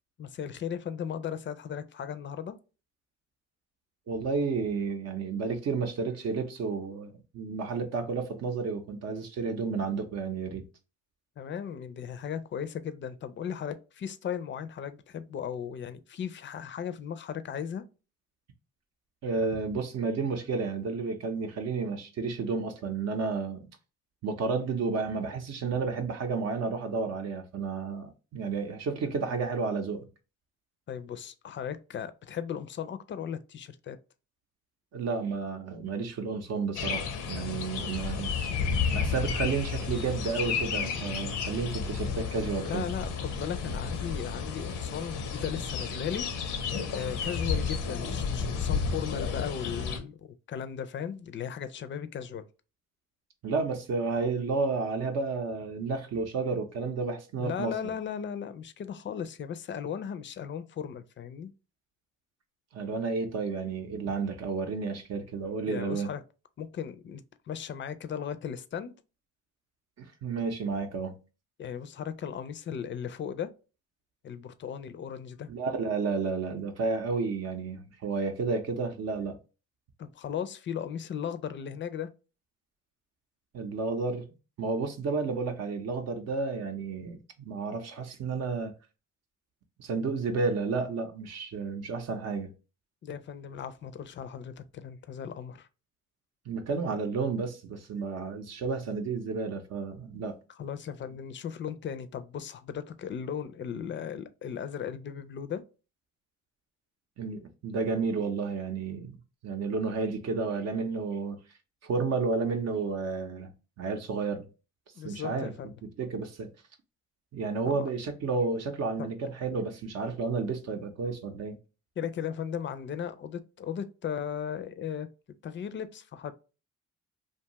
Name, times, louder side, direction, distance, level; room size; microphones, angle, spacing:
voice 1, 0.2-2.6 11.4-17.8 30.9-34.0 38.5-38.6 42.6-46.6 46.9-52.4 57.4-61.5 65.7-66.2 66.6-67.2 67.5-68.9 71.6-73.5 74.2-75.5 80.0-82.1 93.0-95.7 100.6-105.6 114.9-115.7 117.7-117.9 119.0-119.1 122.0-125.1 125.4-126.3, left 8 dB, 40° left, 0.4 m, -36 dB
voice 2, 4.1-10.7 19.2-23.7 24.2-30.1 34.9-38.4 38.9-42.9 53.4-57.7 62.7-66.1 70.2-71.2 75.5-79.4 83.5-84.3 84.6-88.7 89.8-92.5 96.5-100.4 107.2-109.2 109.4-111.4 111.8-113.5 113.8-114.5 115.0-115.5 116.0-116.5 117.3-121.6, right 4 dB, 60° right, 0.6 m, -31 dB
spring in the woods - rear, 36.8-50.0, left 6 dB, 85° left, 0.6 m, -32 dB
2.6 x 2.3 x 2.8 m
cardioid pair, 90°, 30 cm